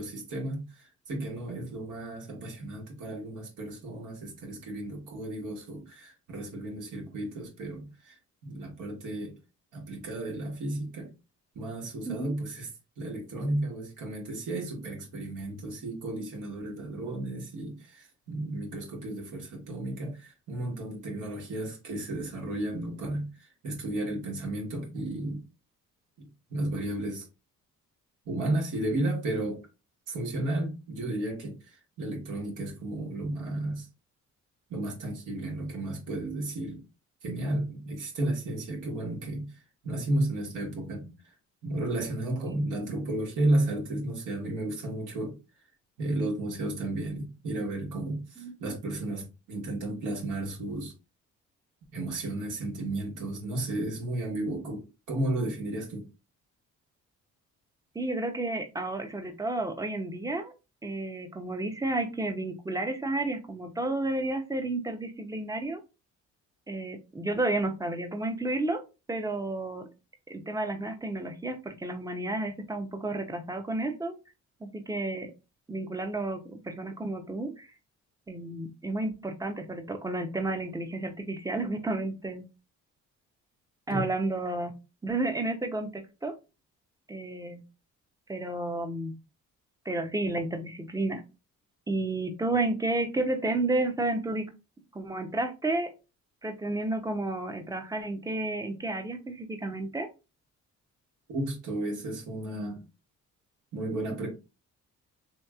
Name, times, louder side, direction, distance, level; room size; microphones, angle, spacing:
voice 1, 0.0-8.2 8.4-9.3 9.7-11.1 11.5-12.7 13.0-25.4 26.2-27.3 28.2-29.6 30.1-33.9 34.7-36.8 37.2-39.6 39.8-41.1 41.6-45.4 46.0-50.9 51.9-56.0 83.9-84.0 101.3-102.9 103.7-104.3, right 1 dB, 85° right, 1.2 m, -33 dB
voice 2, 57.9-60.5 60.8-65.8 66.7-68.8 69.1-69.9 70.3-74.2 74.6-75.3 75.7-77.7 78.3-82.4 83.9-84.7 85.0-86.3 87.1-87.6 88.3-89.2 89.9-91.2 91.9-94.5 94.9-95.9 96.4-100.1, right 2 dB, 10° right, 0.5 m, -31 dB
3.1 x 2.9 x 2.3 m
cardioid pair, 90°, 30 cm